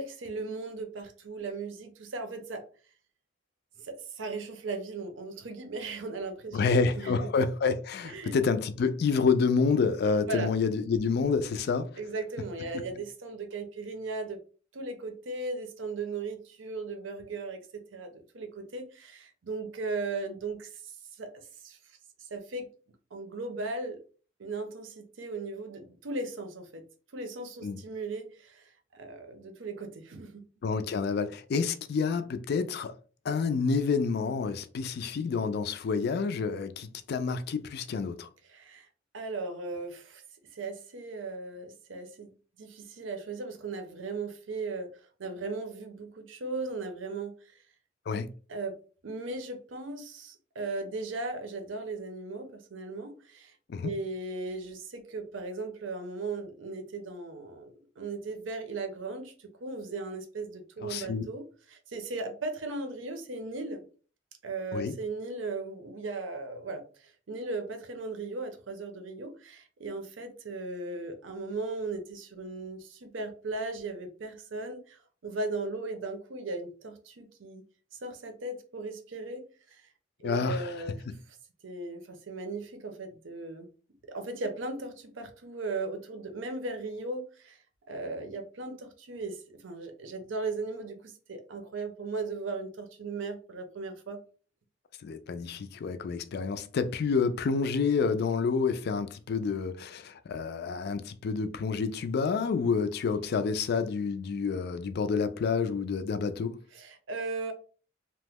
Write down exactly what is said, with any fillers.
C'est le monde partout, la musique, tout ça, en fait, ça ça ça réchauffe la ville, en entre guillemets, on a l'impression. Ouais, ouais, ouais, ouais. Peut-être un petit peu ivre de monde, heu, tellement il Voilà. y a du il y a du monde, c'est ça? Exactement, il y a il y a des stands de caipirinha de tous les côtés, des stands de nourriture, de burgers et cetera, de tous les côtés. Donc heu, donc ça ç ça fait en global une intensité au niveau de tous les sens, en fait. Tous les sens sont Mmh. stimulés, heu, de tous les côtés. Pendant le carnaval. Est-ce qu'il y a peut-être un événement, heu, spécifique dans dans ce voyage, heu, qui qui t'a marqué plus qu'un autre? Alors, heu, c'est c'est assez, heu, c'est assez difficile à choisir parce qu'on a vraiment fait, heu, on a vraiment vu beaucoup de choses, on a vraiment Ouais. heu, mais je pense, heu, déjà, j'adore les animaux personnellement Mmh mh. et je sais que, par exemple, à un moment, on était dans on était vers Île-à-Grande, du coup, on faisait un espèce de tour Alors en c'est où? bateau. C'est c'est pas très loin de Rio, c'est une île, heu, Oui. c'est une île, heu, où il y a voilà, une île, heu, pas très loin de Rio, à trois heures de Rio et en fait, heu, à un moment, on était sur une super plage, il y avait personne. On va dans l'eau et d'un coup, il y a une tortue qui sort sa tête pour respirer et Ah! heu, c'était enfin, c'est magnifique, en fait, de en fait, il y a plein de tortues partout, heu, autour de même vers Rio, heu, il y a plein de tortues et c'est enfin, j'a j'adore les animaux, du coup, c'était incroyable pour moi de voir une tortue de mer pour la première fois. Ça devait être magnifique, ouais, comme expérience. Tu as pu, heu, plonger, heu, dans l'eau et faire un petit peu de, heu, un petit peu de plongée tuba ou, heu, tu as observé ça du du, heu, du bord de la plage ou de d'un bateau? Heu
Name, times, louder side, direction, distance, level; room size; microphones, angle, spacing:
voice 1, 0.0-2.6 3.8-6.6 7.0-7.1 8.0-8.4 10.3-10.5 12.0-14.4 14.7-22.7 23.1-24.0 24.4-26.9 27.1-30.4 38.5-38.9 39.1-40.2 40.5-42.3 42.6-44.9 45.2-47.6 48.5-48.8 49.0-53.6 53.8-63.8 64.4-77.6 78.0-79.9 80.2-81.0 81.6-83.7 84.1-87.6 87.9-94.2 106.7-107.5, right 3 dB, 80° right, 0.6 m, -37 dB
voice 2, 6.5-11.9 12.7-12.8 27.6-27.8 30.6-32.9 33.2-38.3 48.1-48.3 53.7-53.9 60.8-61.2 64.7-65.0 80.2-80.7 95.0-106.6, left 5 dB, 55° left, 0.3 m, -28 dB
2.9 x 2.1 x 3.4 m
head